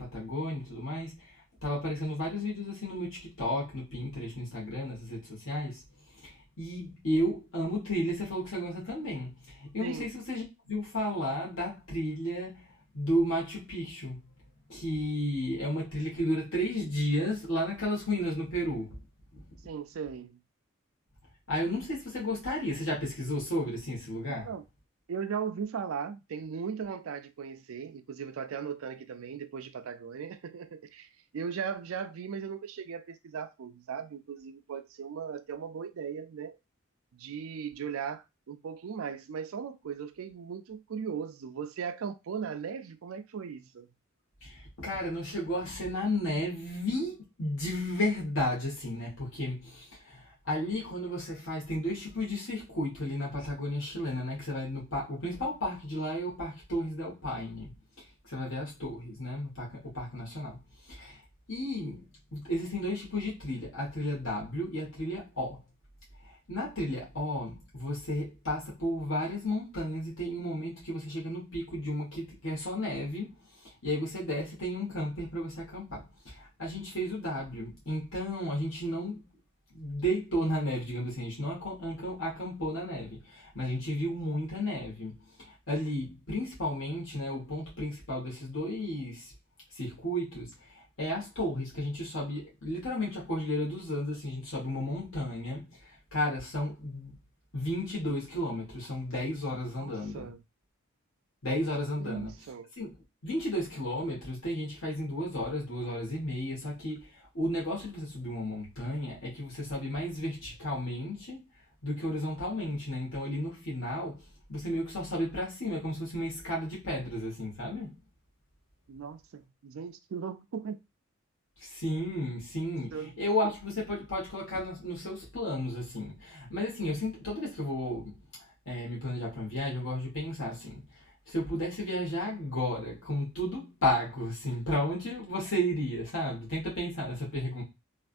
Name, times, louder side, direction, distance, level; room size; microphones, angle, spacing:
voice 1, 0.0-1.3 1.6-5.8 6.2-12.6 12.9-14.2 14.7-19.0 19.3-19.6 21.5-24.5 44.4-57.7 58.2-60.6 60.9-61.2 61.5-65.6 66.2-73.3 73.6-79.2 79.7-89.3 89.7-97.2 97.5-100.3 101.4-102.3 102.8-102.9 103.2-111.4 111.8-118.0 121.6-128.1 128.6-137.6, left 1 dB, 70° left, 1.4 m, -33 dB
voice 2, 19.6-20.4 24.3-24.6 25.1-36.6 37.1-43.9 99.7-100.4 102.0-102.7 118.9-120.8 122.9-123.2, right 6 dB, 80° right, 0.4 m, -38 dB
3.3 x 2.5 x 2.5 m
head